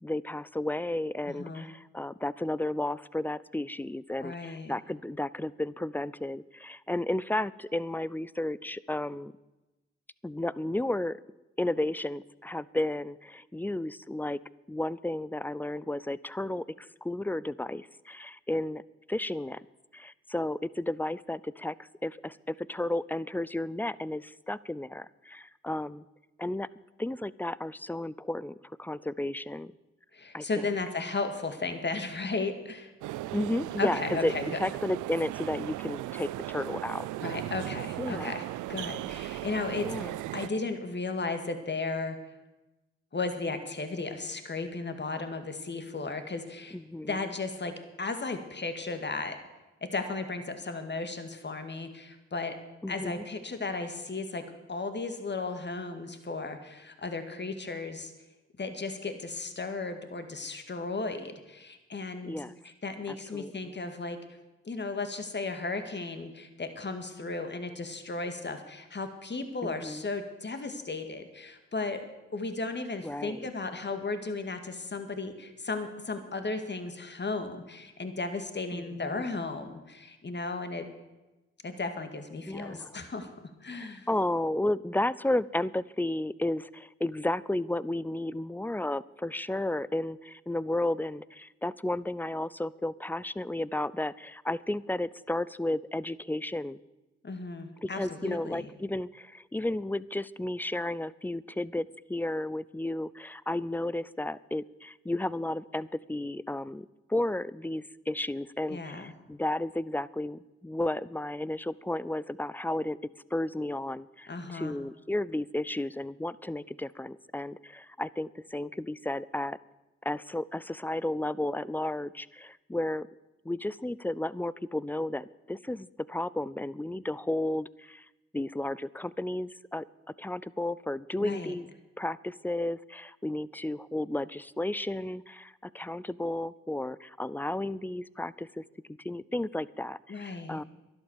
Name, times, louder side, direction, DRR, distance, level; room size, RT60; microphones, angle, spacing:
voice 1, 0.0-9.3 10.2-11.2 11.6-14.4 14.7-18.8 19.1-19.6 19.9-26.0 26.4-26.7 27.0-29.7 30.3-30.7 33.3-34.3 34.6-37.1 38.0-38.4 39.8-40.1 46.7-47.2 52.8-53.1 62.2-62.5 63.1-63.7 69.6-70.1 73.0-73.5 78.7-79.2 82.5-82.9 83.7-96.8 97.8-113.0 113.3-119.6 120.0-123.1 123.4-128.1 128.3-129.8 130.2-131.7 132.0-138.6 139.0-140.6, left 1 dB, 5° left, 20 dB, 0.5 m, -33 dB
voice 2, 1.3-1.7 4.2-4.7 30.1-32.9 33.8-34.5 37.2-42.2 43.1-46.8 47.0-47.7 48.0-49.4 49.9-52.6 52.9-54.4 54.7-58.1 58.6-62.4 62.6-64.2 64.6-72.0 72.3-80.9 81.6-83.3 83.6-84.1 97.2-98.7 108.7-109.1 114.3-114.7 131.2-131.5 140.1-140.6, left 3 dB, 35° left, 8 dB, 2.0 m, -35 dB
sound 1, 33.0-40.5, right 16 dB, 85° right, 0.5 m, -37 dB
11.5 x 11.5 x 7.2 m, 1.0 s
supercardioid pair, 45°, 30 cm